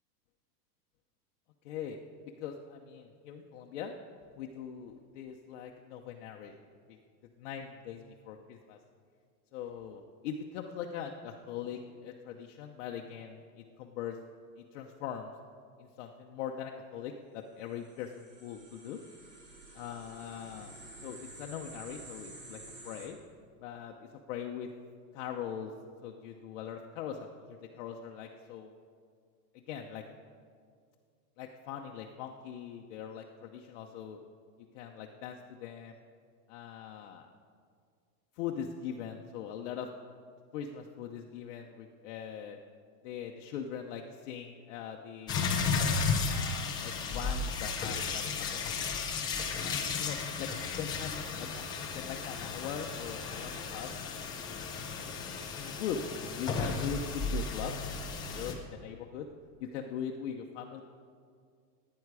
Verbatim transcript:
Okay, because I mean, here in Colombia, we do this like novenario, be- the nine days before Christmas. So it becomes like a Catholic uh, tradition, but again, it converts, it transforms in something more than a Catholic that every person could, could do. Uh, so it's a novenary, so it's like a pray, but it's a pray with carols. So you do a lot of carols, and here the carols are like so again like like funny, like funky. They're like traditional, so you can like dance to them. Uh, Food is given, so a lot of Christmas food is given. With, uh, the children like sing uh, the uh, like ones that have that happen. You know, like spend time like spend like an hour or hour and a half in food. You can do it with your club, your in the neighborhood. You can do it with your family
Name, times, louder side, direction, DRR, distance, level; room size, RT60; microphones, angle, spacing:
voice 1, 1.6-2.0 2.4-4.0 4.4-6.6 6.9-7.0 7.4-8.8 9.5-14.2 14.6-15.3 15.8-19.0 19.7-22.6 22.8-23.2 23.6-24.7 25.1-25.7 26.0-28.7 29.5-30.0 31.4-34.2 34.7-36.0 36.5-37.3 38.4-39.9 40.5-42.6 43.0-45.5 46.3-48.8 49.2-51.7 51.9-53.9 54.4-55.2 55.5-57.7 58.3-59.3 59.6-60.8, left 8 dB, 50° left, 2 dB, 0.8 m, -41 dB
sound 1, 17.7-23.1, right 2 dB, 85° right, 4.1 m, -50 dB
sound 2, 45.3-58.5, left 4 dB, 10° left, 0.5 m, -34 dB
15.5 x 9.5 x 4.8 m, 2.2 s
supercardioid pair, 155°, 49 cm